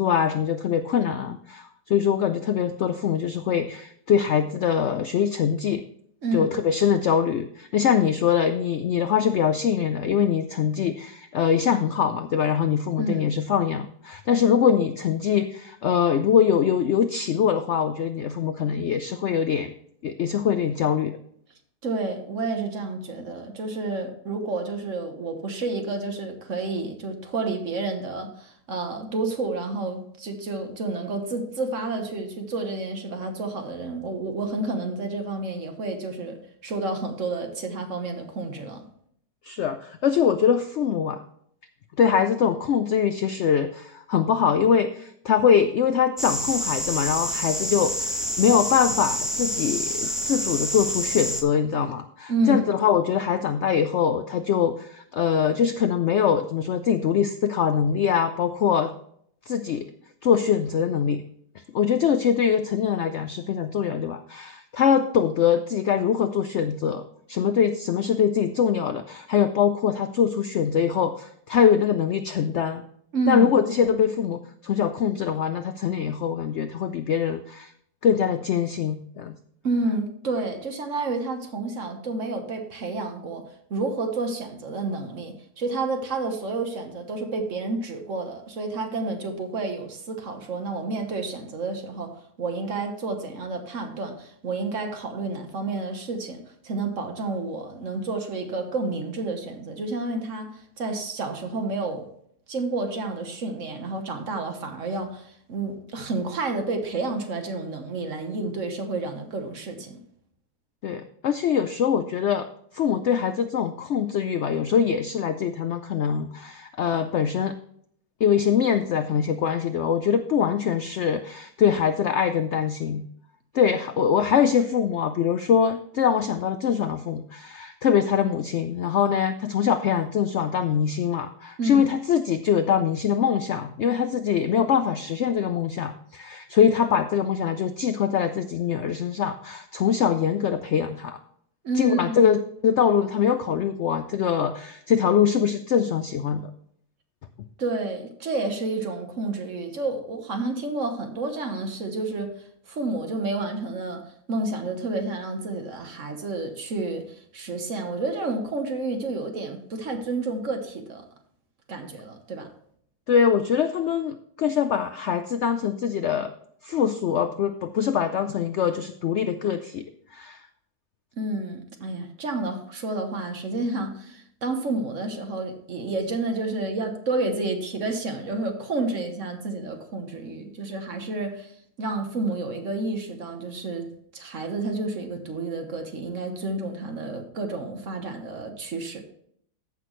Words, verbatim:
作啊什么就特别困难啊。所以说我感觉特别多的父母就是会对孩子的学习成绩就有嗯。特别深的焦虑。那像你说的，你你的话是比较幸运的，因为你成绩，呃，一向很好嘛，对吧？然后你父母对你也嗯。是放养。但是如果你成绩，呃，如果有有有起落的话，我觉得你的父母可能也是会有点也也是会有点焦虑的。对，我也是这样觉得。就是如果就是我不是一个就是可以就脱离别人的呃督促，然后就就就能够自自发的去去做这件事，把它做好的人，我我我很可能在这方面也会就是受到很多的其他方面的控制了。是啊，而且我觉得父母啊，对孩子这种控制欲其实很不好，因为他会因为他掌控孩子嘛，然后孩子就没有办法自己自主的做出选择，你知道吗？这样子的嗯。话，我觉得孩子长大以后，他就呃，就是可能没有怎么说自己独立思考的能力啊，包括自己做选择的能力。我觉得这个其实对于一个成年人来讲是非常重要的，对吧？他要懂得自己该如何做选择，什么对什么是对自己重要的，还有包括他做出选择以后，他有那个能力承担。但如果嗯。这些都被父母从小控制的话，那他成年以后，我感觉他会比别人更加的艰辛，这样子。嗯，对，就相当于他从小就没有被培养过如何做选择的能力，所以他的他的所有选择都是被别人指过的，所以他根本就不会有思考说，那我面对选择的时候，我应该做怎样的判断，我应该考虑哪方面的事情，才能保证我能做出一个更明智的选择。就相当于他在小时候没有经过这样的训练，然后长大了反而要。嗯，很快的被培养出来这种能力来应对社会上的各种事情。对，而且有时候我觉得父母对孩子这种控制欲吧，有时候也是来自于他们可能，呃，本身因为一些面子啊，可能一些关系，对吧？我觉得不完全是对孩子的爱跟担心。对，还我我还有一些父母啊，比如说，这让我想到了郑爽的父母，特别是他的母亲。然后呢，他从小培养郑爽当明星嘛，是因为他嗯。自己就有当明星的梦想，因为他自己没有办法实现这个梦想，所以他把这个梦想呢就寄托在了自己女儿的身上。从小严格的培养他。尽管这个嗯。这个道路他没有考虑过啊，这个这条路是不是郑爽喜欢的。对，这也是一种控制欲。就我好像听过很多这样的事，就是父母就没完成的梦想，就特别想让自己的孩子去实现。我觉得这种控制欲就有点不太尊重个体的感觉了，对吧？对，我觉得他们更像把孩子当成自己的附属，而不是不不是把他当成一个就是独立的个体。嗯，哎呀，这样的说的话，实际上当父母的时候也也真的就是要多给自己提个醒，就是控制一下自己的控制欲，就是还是让父母有一个意识到，就是孩子他就是一个独立的个体，应该尊重他的各种发展的趋势。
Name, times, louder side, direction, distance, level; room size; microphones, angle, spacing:
voice 1, 0.0-5.8 6.3-19.7 20.0-21.2 39.4-41.2 42.0-58.9 59.5-59.9 60.2-61.2 61.7-67.0 67.3-72.8 73.3-77.7 78.0-79.3 110.8-112.5 112.7-117.6 118.2-123.0 123.5-141.2 141.8-146.5 163.1-166.3 166.6-169.8 170.1-170.4, left 8 dB, 70° left, 0.6 m, -23 dB
voice 2, 6.2-6.5 13.0-13.3 21.8-38.9 52.3-52.7 73.1-73.5 79.6-102.1 102.5-110.0 131.6-131.9 141.6-142.3 147.6-152.3 152.7-161.0 161.7-162.5 171.2-181.5 181.8-189.0, right 2 dB, 55° right, 1.4 m, -30 dB
sound 1, 46.2-51.4, equal, ahead, 1.1 m, -28 dB
14.5 x 5.9 x 3.1 m
omnidirectional pair, 1.7 m